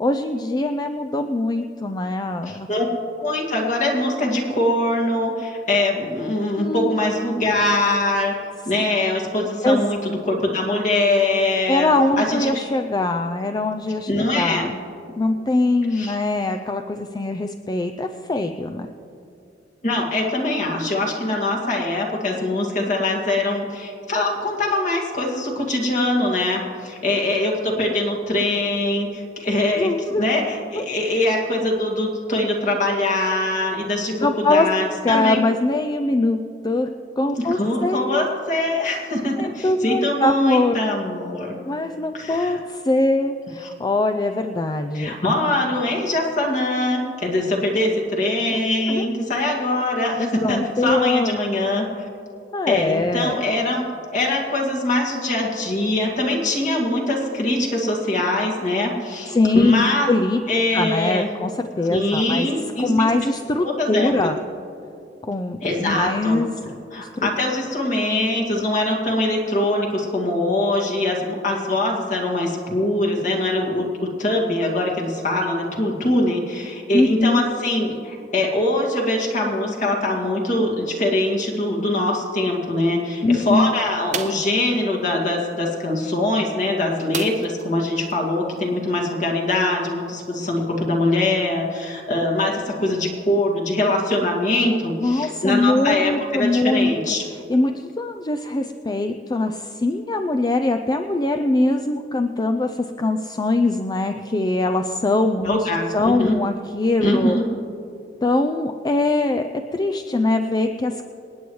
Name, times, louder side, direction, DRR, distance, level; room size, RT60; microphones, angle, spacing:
voice 1, 0.0-2.7 6.6-7.0 9.6-9.8 11.7-14.1 14.3-14.7 15.2-18.9 29.8-30.3 30.8-30.9 34.2-34.7 35.0-36.9 37.2-38.3 39.4-40.8 41.6-45.1 48.9-49.1 50.2-51.4 52.5-53.4 59.3-60.4 60.7-62.5 62.8-64.4 65.3-67.3 76.9-77.4 83.2-83.7 95.0-97.2 97.5-105.6 105.9-107.4 108.2-111.0, left 2 dB, 25° left, 6 dB, 0.4 m, -22 dB
voice 2, 2.5-2.9 3.2-8.3 8.7-12.5 14.1-14.7 15.9-16.2 19.8-29.9 30.2-35.4 37.4-41.5 42.1-42.6 44.9-52.1 52.7-53.8 54.1-60.1 60.5-61.3 61.9-63.1 63.6-64.1 65.6-66.4 66.9-73.9 74.2-97.2 105.4-106.4 107.0-107.4, left 2 dB, 45° left, -1 dB, 2.0 m, -22 dB
sound 1, 84.1-84.5 87.1-87.7 88.1-88.2 88.6-88.7, right 7 dB, 45° right, 0.6 m, -31 dB
27.5 x 9.4 x 3.1 m, 2.6 s
head